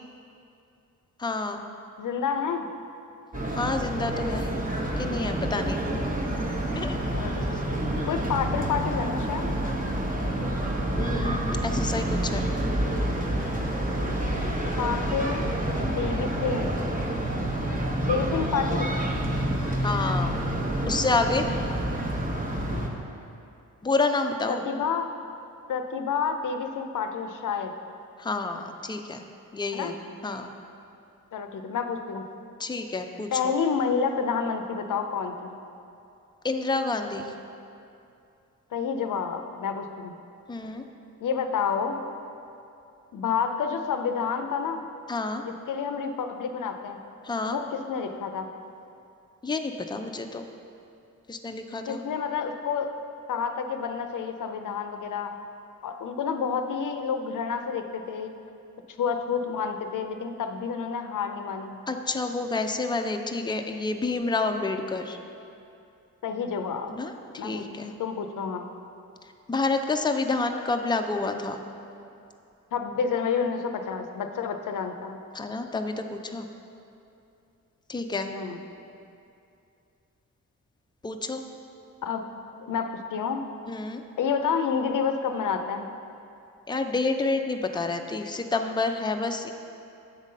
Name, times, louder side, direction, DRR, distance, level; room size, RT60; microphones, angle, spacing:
voice 1, 1.2-1.6 3.5-4.6 5.0-5.8 6.8-7.1 7.4-7.6 11.0-12.5 19.8-20.3 20.9-21.5 23.8-24.6 28.2-29.2 29.5-29.9 30.2-30.5 32.6-33.5 36.4-37.3 40.5-40.9 45.1-45.4 47.2-47.6 49.4-50.4 51.3-52.0 61.9-65.2 66.9-68.0 69.5-71.6 75.3-76.5 77.9-78.3 81.0-81.4 83.7-84.0 86.7-89.5, left 3 dB, 15° left, 5 dB, 0.5 m, -29 dB
voice 2, 2.0-2.7 7.2-7.6 8.1-9.5 14.8-15.5 15.8-16.8 18.0-19.0 24.5-25.1 25.7-27.7 29.7-29.9 31.3-32.3 33.3-35.6 38.7-40.1 41.2-42.0 43.1-44.8 45.4-47.0 47.5-48.5 51.9-52.9 53.3-55.4 55.8-58.3 59.0-61.8 66.2-66.9 67.4-67.6 68.0-68.7 72.7-75.2 78.3-78.6 82.0-82.3 82.6-83.5 84.2-85.9, left 6 dB, 65° left, 7 dB, 0.6 m, -29 dB
sound 1, 3.3-22.9, right 1 dB, 25° right, 1.0 m, -28 dB
7.3 x 3.8 x 5.3 m, 2.6 s
supercardioid pair, 50°, 34 cm